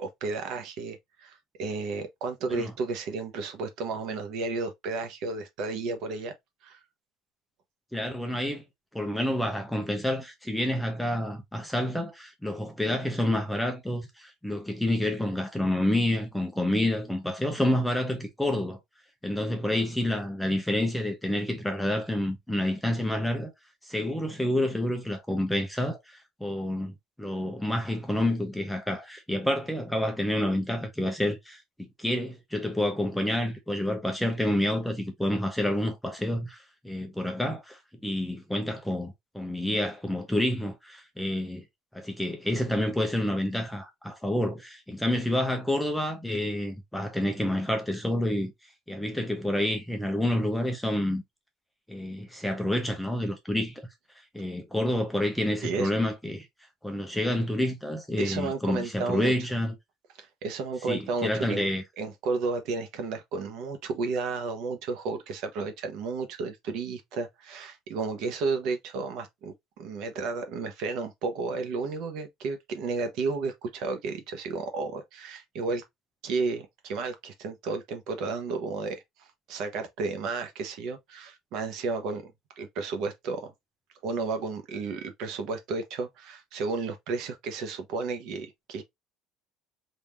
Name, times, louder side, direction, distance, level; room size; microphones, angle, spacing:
voice 1, 0.0-1.3 1.6-6.3 6.6-6.8 55.6-55.9 58.2-59.3 60.2-61.6 62.0-69.5 69.8-75.8 76.2-79.0 79.5-83.5 84.0-88.8, right 4 dB, 50° right, 0.9 m, -32 dB
voice 2, 7.9-8.6 8.9-18.8 19.2-23.5 23.8-41.6 41.9-48.5 48.9-51.2 51.9-53.9 54.3-56.5 56.8-59.7 60.9-61.8, left 1 dB, ahead, 0.5 m, -28 dB
3.6 x 2.6 x 2.9 m
cardioid pair, 180°, 0 cm